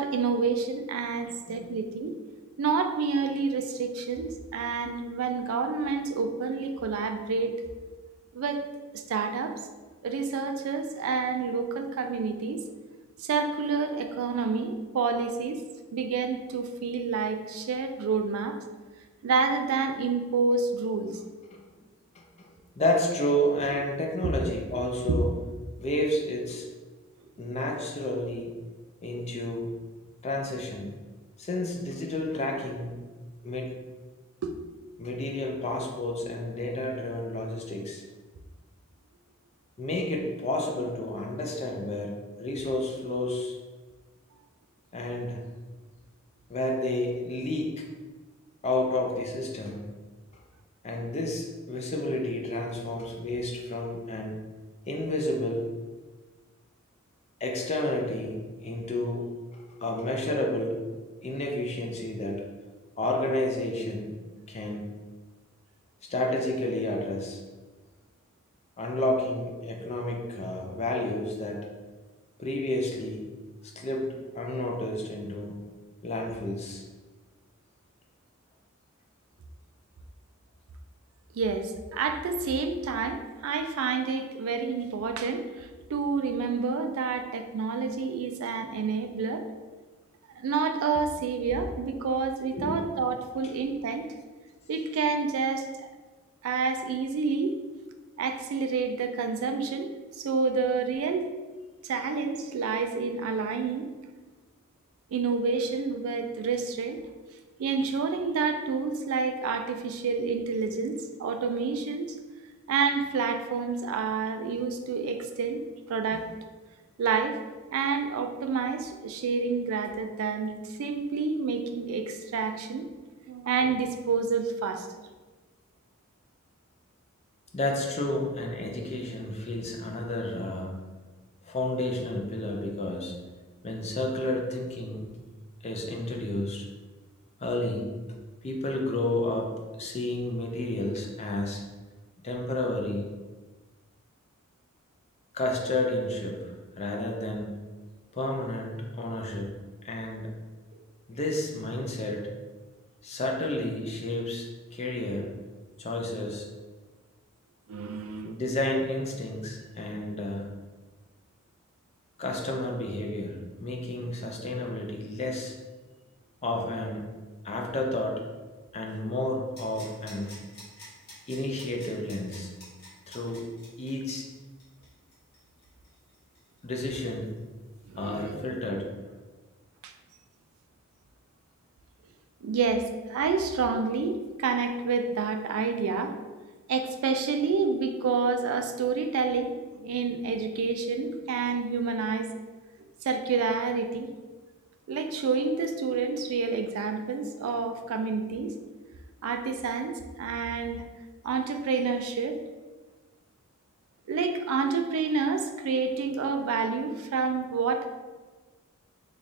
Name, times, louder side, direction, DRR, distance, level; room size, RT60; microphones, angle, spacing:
voice 1, 0.0-2.2 2.6-7.5 8.3-8.6 8.9-9.6 10.0-12.6 13.2-15.6 15.9-18.6 19.2-21.2 25.1-25.2 34.4-34.5 81.3-89.5 90.3-94.0 94.7-95.9 96.4-97.5 98.2-99.9 100.2-101.3 101.8-103.9 105.1-107.0 107.6-112.1 112.7-116.3 117.0-117.4 117.7-122.9 123.3-124.9 150.7-150.8 157.7-158.4 177.9-178.5 179.8-179.9 182.4-186.1 186.7-189.5 189.8-192.3 193.0-194.1 194.9-198.6 199.2-200.8 201.2-202.4 204.1-207.9, right 5 dB, 80° right, 7 dB, 0.4 m, -28 dB
voice 2, 22.1-25.3 25.8-26.7 27.4-28.5 29.0-29.7 30.2-30.9 31.4-33.0 33.4-33.7 35.0-38.0 39.8-42.1 42.4-43.6 44.9-45.4 46.5-47.8 48.6-49.8 50.8-54.4 54.9-55.6 57.4-59.3 59.5-60.8 61.2-62.4 63.0-64.2 64.5-64.9 66.1-67.4 68.8-71.6 72.4-73.3 73.6-75.5 76.0-76.8 92.5-92.8 127.5-130.7 131.4-133.1 133.6-135.1 135.6-136.7 137.4-137.9 138.4-139.5 139.8-141.6 142.2-143.1 145.3-147.5 148.1-149.5 149.8-150.3 151.1-152.3 153.0-154.5 154.7-155.3 155.8-156.5 158.2-160.5 162.2-165.5 166.4-167.0 167.4-168.2 168.7-170.3 171.3-172.5 173.1-173.4 173.8-174.3 176.6-177.3 178.0-178.8, left 1 dB, 30° left, 1 dB, 0.5 m, -31 dB
sound 1, 169.6-177.1 177.4-177.5, left 1 dB, 50° left, 1.4 m, -49 dB
3.3 x 2.4 x 4.0 m, 1.3 s
head